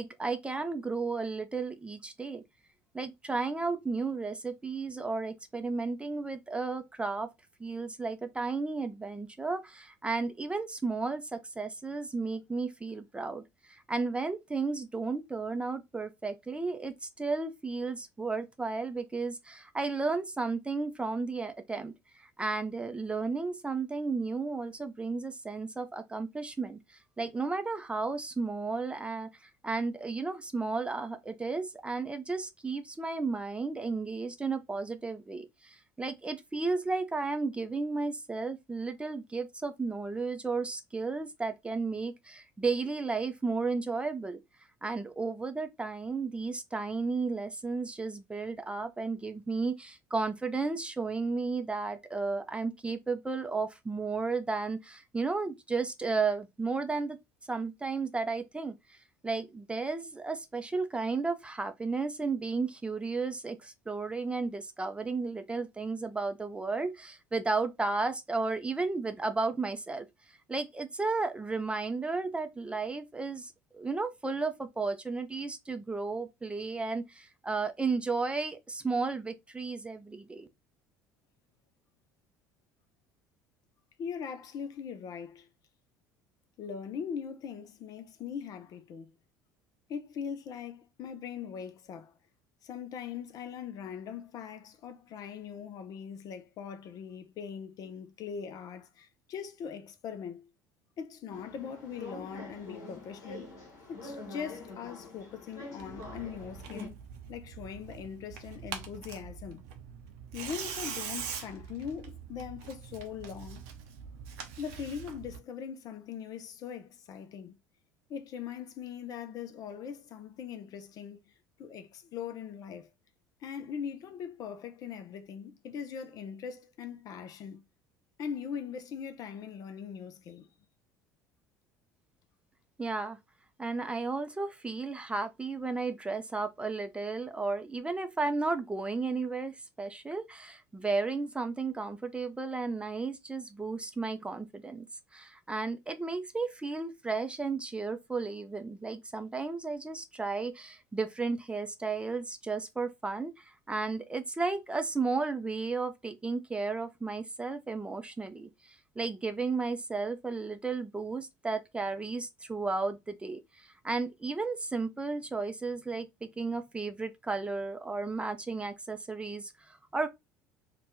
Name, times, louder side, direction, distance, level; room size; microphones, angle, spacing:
voice 1, 0.0-2.4 2.9-7.3 7.6-26.8 27.2-44.4 44.8-57.2 57.5-59.0 59.2-70.1 70.5-80.5 132.8-133.2 133.6-144.9 145.1-170.1, right 4 dB, 10° right, 0.4 m, -33 dB
voice 2, 84.0-85.5 86.6-89.1 89.9-92.1 92.6-100.5 101.0-103.5 103.9-107.0 107.3-109.6 110.3-113.6 114.6-117.6 118.1-121.2 121.6-122.9 123.4-127.6 128.2-130.5, left 7 dB, 45° left, 0.4 m, -41 dB
sound 1, 101.3-106.9, left 3 dB, 75° left, 0.9 m, -45 dB
Tearing, 105.8-115.4, right 7 dB, 65° right, 0.6 m, -43 dB
2.8 x 2.2 x 3.3 m
figure-of-eight pair, 60°, 9 cm